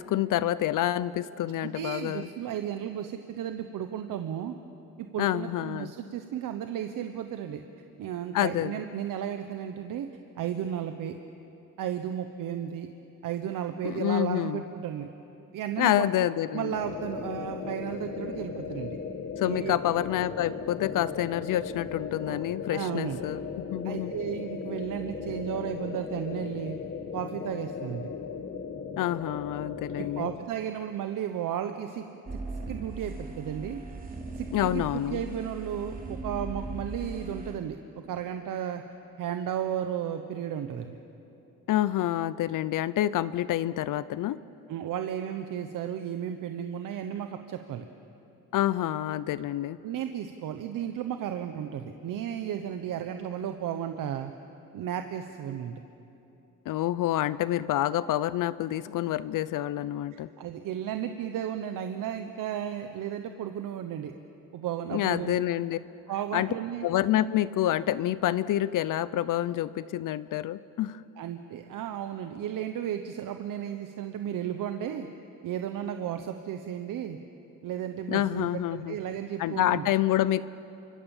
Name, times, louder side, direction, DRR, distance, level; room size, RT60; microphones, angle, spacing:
voice 1, 0.0-2.3 5.2-5.9 8.3-8.7 13.8-14.6 15.8-16.7 19.4-24.1 29.0-30.3 34.5-35.2 41.7-44.4 48.5-49.8 56.7-60.3 64.9-65.8 66.3-66.5 66.8-71.0 78.1-79.0 79.4-80.4, left 13 dB, 75° left, 16 dB, 0.7 m, -28 dB
voice 2, 1.6-4.5 5.0-7.6 8.0-10.1 10.4-11.1 11.8-12.9 13.2-15.1 15.5-16.1 16.5-19.0 19.4-19.8 22.3-22.4 22.7-23.2 23.8-26.8 27.1-28.1 30.0-32.0 32.3-33.8 34.3-37.8 38.1-38.8 39.2-41.0 44.7-47.8 49.8-54.3 54.7-55.8 60.1-64.1 64.5-65.4 66.1-66.9 71.2-75.1 75.4-77.2 77.6-79.9, right 9 dB, 80° right, 7 dB, 1.1 m, -34 dB
sound 1, 16.7-30.4, left 5 dB, 45° left, 1.9 m, -37 dB
sound 2, 32.3-37.5, right 2 dB, 25° right, 3.3 m, -38 dB
29.0 x 25.0 x 7.3 m, 3.0 s
cardioid pair, 120°, 32 cm